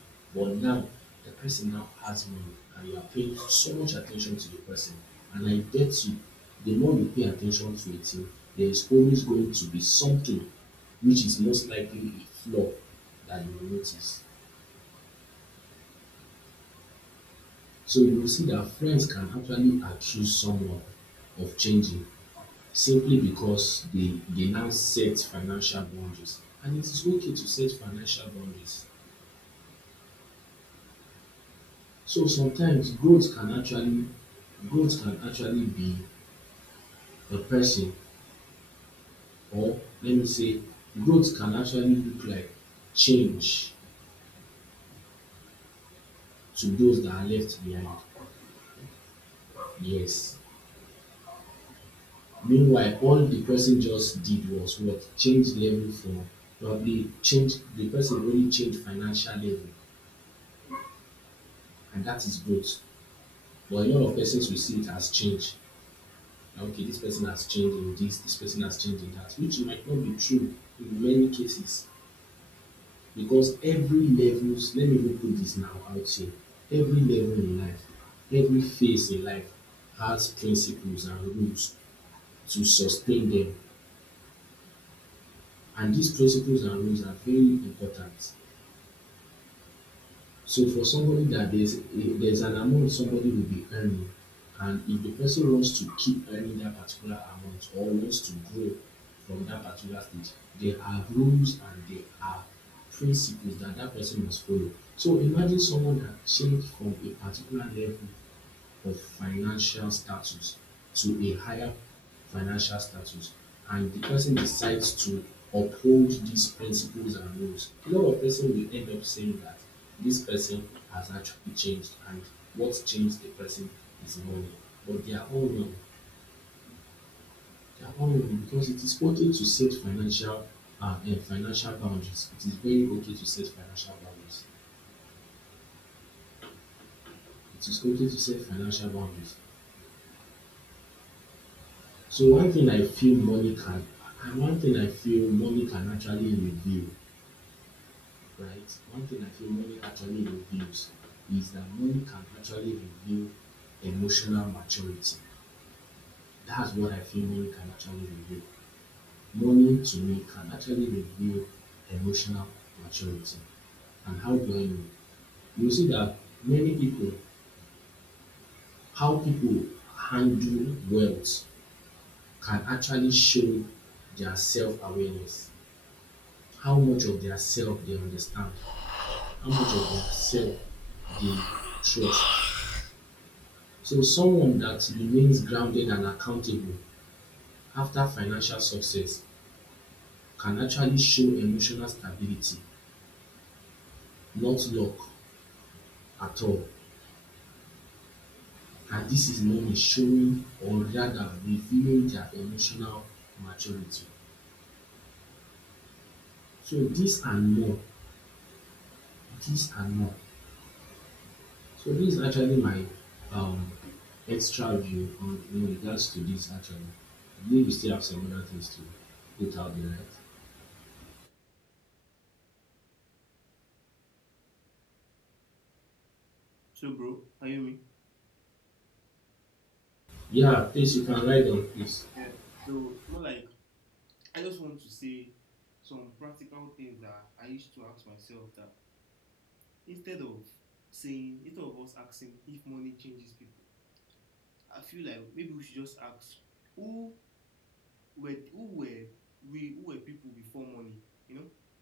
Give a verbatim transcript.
But now the person now has money and you are paying so much attention to the person. And I bet you, the more you pay attention to a thing, there is always going to be something which is most likely a flaw that you will notice. So you will see that friends can actually accuse someone of changing simply because they, they now set financial boundaries. And it is okay to set financial boundaries. So sometimes growth can actually growth can actually be a person, or let me say growth can actually look like change to those that are left behind. Yes. Meanwhile, all the person just did was what? Change level from probably change the person only changed financial level. And that is growth. But a lot of persons will see it as change. Okay, this person has changed in this, this person has changed in that, which might not be true in many cases. Because every levels, let me even put this now out here, every level in life, every phase in life has principles and rules to sustain them. And these principles and rules are very important. So for somebody that there's, there's an amount somebody will be earning, and if the person wants to keep earning that particular amount or wants to grow from that particular stage, there are rules and there are principles that that person must follow. So imagine someone that changed from a particular level of financial status to a higher financial status, and the person decides to uphold these principles and rules. A lot of person will end up saying that this person has actually changed, and what changed the person is money. But they are all wrong. They are all wrong because it is okay to set financial uh, uh, financial boundaries. It is very okay to set financial boundaries. It is okay to set financial boundaries. So one thing I feel money can, and one thing I feel money can actually reveal, right? One thing I feel money actually reveals is that money can actually reveal emotional maturity. That's what I feel money can actually reveal. Money to me can actually reveal emotional maturity. And how do I know? You see that many people, how people handle wealth can actually show their self-awareness. How much of their self they understand. How much of their self they trust. So someone that remains grounded and accountable after financial success can actually show emotional stability, not luck at all. And this is money showing, or rather revealing, their emotional maturity. So this and more, this and more. So this is actually my um, extra view on in regards to this actually. I believe we still have some other things to put out there, right? So, bro, are you me? Yeah, please you can write on, please. Yeah. So, more like, I just want to say some practical things that I used to ask myself, that instead of saying, instead of us asking if money changes people, I feel like maybe we should just ask who were who were we who were people before money, you know?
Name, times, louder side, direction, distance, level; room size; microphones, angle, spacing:
voice 1, 0.0-221.1 230.1-232.2, equal, 5° left, 0.3 m, -29 dB
Breathing, 178.3-182.9, left 4 dB, 60° left, 0.6 m, -31 dB
voice 2, 226.8-227.8 232.1-232.4 232.7-233.5 234.3-235.3 235.8-238.7 239.9-240.5 240.9-243.5 244.7-246.4 246.8-247.2 248.2-249.1 249.4-251.0 251.3-251.5, right 1 dB, 45° right, 0.6 m, -42 dB
2.3 x 2.0 x 3.3 m
head